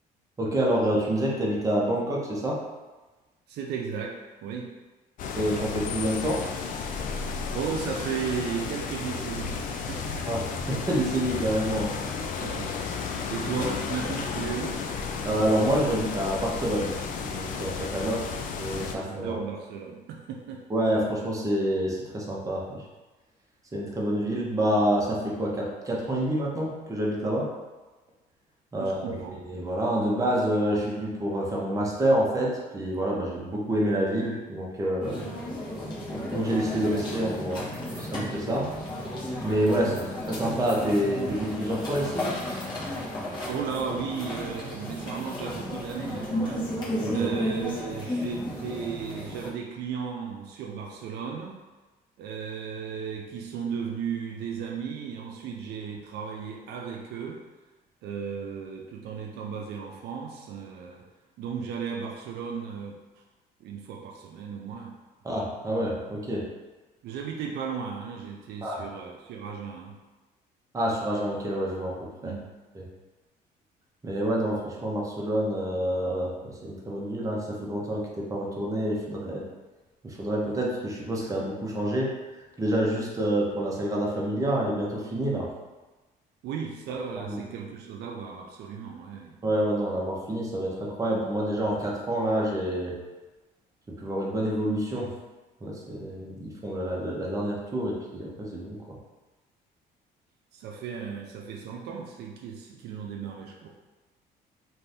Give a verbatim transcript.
Ok, alors euh, tu me disais que tu habites à Bangkok, c'est ça? C'est exact, oui. Et ça fait combien de temps? Oh, ça fait quelques décennies. Ah, c'est décennies carrément. Et toi, tu es Euh, alors moi j'habite à Barcelone, donc à Catalogne, et ça fait... J'adore Barcelone. Ouais, franchement c'est c'est très sympa. C'est une très bonne ville. Bah ça fait quoi, quatre quatre ans et demi maintenant que j'habite là-bas. Ah, je Euh, comprends. et voilà, de base euh, je suis venu pour euh, faire mon master en fait, et voilà, moi j'ai beaucoup aimé la ville, donc, euh, donc j'ai décidé de rester en gros. C'est un peu ça. Mais ouais, c'est très sympa, t'es t'es venu plusieurs fois ici? Oh là, oui, euh, sincèrement, j'ai beaucoup d'amis. Ok. Euh, j'ai des- j'avais des clients sur Barcelone euh, qui sont devenus des amis et ensuite j'ai travaillé avec eux euh, tout en étant basé en France. Euh, donc j'allais à Barcelone euh, une fois par semaine au moins. Ah, ah ouais, ok. J'habitais pas loin, hein, j'étais sur, Ah, euh, sur Agen. ah sur Agen, ok, ouais, je vois à peu près. Ok. Mais ouais, non, franchement, Barcelone, euh, c'est une très bonne ville, hein. Ça fait longtemps que t'es pas retourné. Il faudrait, il faudrait peut-être, parce que je suppose que ça a beaucoup changé. Déjà, juste euh, pour la Sagrada Familia, elle est bientôt finie, là. Oui, ça, euh, c'est quelque chose à voir, absolument. Ouais. Ouais, ouais, non, l'avoir fini, ça va être incroyable. Moi, déjà, en quatre ans, là, j'ai j'ai pu voir une bonne évolution. Ouais, c'est- ils font la, la- la dernière tour, et puis après, c'est bon, quoi. Ça fait, un- ça fait cent ans que c'est qu'ils qu'ils l'ont démarré, je crois.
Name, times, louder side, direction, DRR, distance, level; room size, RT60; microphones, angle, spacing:
voice 1, 0.4-2.6 5.3-6.4 10.3-11.9 15.2-16.9 17.2-18.2 18.6-19.4 20.7-22.8 23.7-27.5 28.7-35.2 36.3-38.7 39.4-42.3 47.0-47.3 65.2-66.5 68.6-68.8 70.7-72.3 72.7-72.8 74.0-79.5 80.0-82.2 82.6-85.5 87.3-87.4 89.4-93.0 93.9-95.1 95.6-98.8, right 1 dB, 20° right, -3 dB, 0.7 m, -28 dB
voice 2, 3.5-4.1 4.4-4.7 7.5-10.3 12.4-12.7 13.3-14.8 18.0-18.6 19.0-20.6 28.8-29.4 39.8-40.1 43.4-46.7 47.1-51.6 52.2-57.4 58.0-61.0 61.4-63.0 63.6-64.9 67.0-70.0 72.2-72.5 86.4-89.3 100.5-103.7, right 6 dB, 75° right, 0 dB, 0.5 m, -35 dB
sound 1, 5.2-19.0, left 5 dB, 55° left, 0.4 m, -33 dB
sound 2, 35.0-49.5, equal, 25° left, 1.0 m, -33 dB
2.6 x 2.6 x 3.3 m, 1.2 s
cardioid pair, 110°, 17 cm